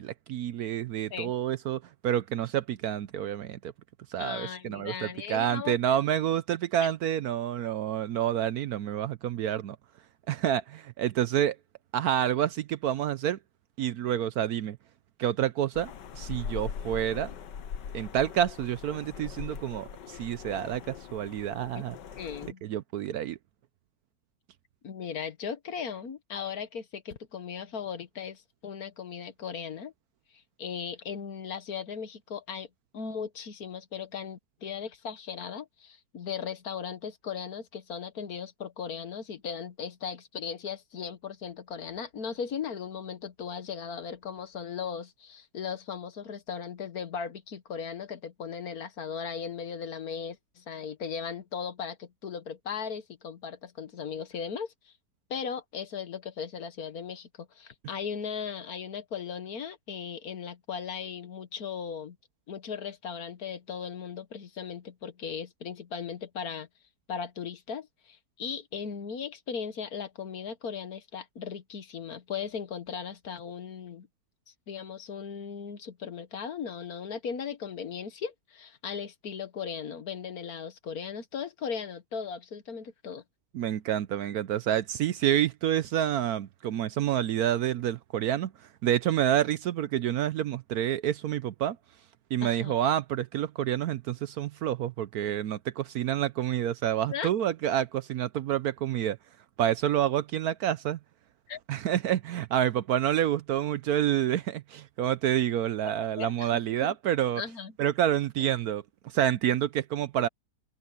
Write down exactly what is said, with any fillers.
chilaquiles, de Sí. todo eso, pero que no sea picante, obviamente, porque tú sabes que no Ay, me gusta el Dani, ahí picante, vamos. no me gusta el picante, no, no, no, Dani, no me vas a cambiar, no. Entonces, ajá, algo así que podamos hacer y luego, o sea, dime, ¿qué otra cosa si yo fuera, en tal caso, yo solamente estoy diciendo como si se da la casualidad de Mm, que yo pudiera ir? Mira, yo creo, ahora que sé que tu comida favorita es una comida coreana, eh, en la Ciudad de México hay muchísimos, pero cantidad exagerada de restaurantes coreanos que son atendidos por coreanos y te dan esta experiencia cien por ciento coreana. No sé si en algún momento tú has llegado a ver cómo son los, los famosos restaurantes de barbecue coreano que te ponen el asador ahí en medio de la mesa y te llevan todo para que tú lo prepares y compartas con tus amigos y demás. Pero eso es lo que ofrece la Ciudad de México. Hay una, hay una colonia eh, en la cual hay mucho, mucho restaurante de todo el mundo, precisamente porque es principalmente para, para turistas. Y en mi experiencia, la comida coreana está riquísima. Puedes encontrar hasta un, digamos, un supermercado, no, no, una tienda de conveniencia al estilo coreano. Venden helados coreanos, todo es coreano, todo, absolutamente todo. Me encanta, me encanta. O sea, sí, sí he visto esa, como esa modalidad de, de los coreanos. De hecho, me da risa porque yo una vez le mostré eso a mi papá y me Ajá. dijo, ah, pero es que los coreanos entonces son flojos porque no te cocinan la comida. O sea, vas tú a, a cocinar tu propia comida. Para eso lo hago aquí en la casa. A mi papá no le gustó mucho el, ¿cómo te digo? La, la modalidad, pero, Ajá. pero claro, entiendo. O sea, entiendo que es como para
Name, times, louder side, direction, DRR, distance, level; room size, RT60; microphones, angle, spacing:
voice 1, 0.0-3.7 4.1-9.8 10.3-11.6 11.9-13.4 13.8-14.8 15.2-17.3 17.9-22.0 22.6-23.4 83.5-88.5 88.8-91.8 92.3-99.2 99.6-101.0 101.7-107.4 107.8-110.3, right 11 dB, 70° right, 1.0 m, -28 dB
voice 2, 4.2-6.0 6.8-6.9 21.7-21.8 22.2-22.6 24.8-29.9 30.6-32.7 32.9-54.9 55.3-62.2 62.5-66.7 67.1-74.1 74.7-83.2 92.4-92.7 97.1-97.3 101.5-101.6 106.2-106.9 107.4-107.7, left 7 dB, 60° left, 1.6 m, -37 dB
sound 1, 15.7-22.5, left 7 dB, 80° left, 1.8 m, -41 dB
open air
omnidirectional pair, 1.9 m